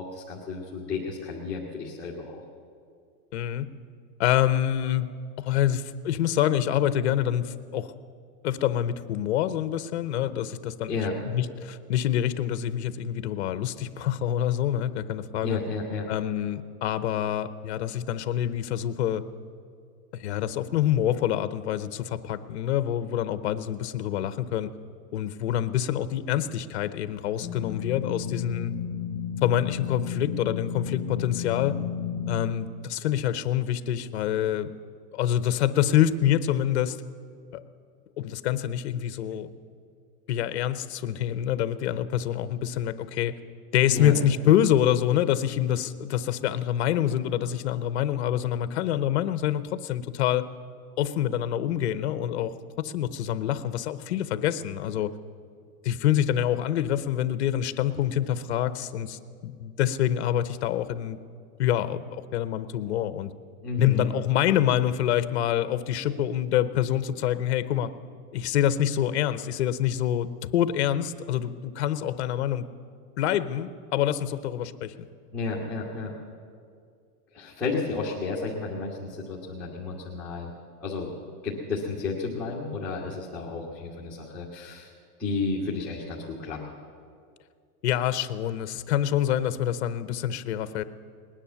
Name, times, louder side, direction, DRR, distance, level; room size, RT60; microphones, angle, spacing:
voice 1, 0.0-2.4 10.9-11.1 15.4-16.1 43.9-44.1 63.6-64.1 75.3-76.1 77.3-80.5 80.8-81.1 81.4-84.9 85.2-86.6, left 4 dB, 5° left, -8 dB, 1.2 m, -32 dB
voice 2, 3.3-3.7 4.2-5.1 5.4-7.9 8.4-15.6 16.1-19.3 20.1-24.7 25.1-28.7 29.4-31.8 32.3-34.7 35.1-37.0 37.5-37.6 38.2-39.5 40.3-43.3 43.7-50.4 51.0-52.5 52.8-55.1 55.8-61.2 61.6-63.3 63.8-67.9 68.3-72.6 73.2-75.1 87.8-90.8, left 11 dB, 45° left, 13 dB, 0.7 m, -26 dB
sound 1, 27.4-32.4, left 8 dB, 25° left, 1.4 m, -32 dB
19.5 x 10.0 x 6.9 m, 2.2 s
supercardioid pair, 170°, 47 cm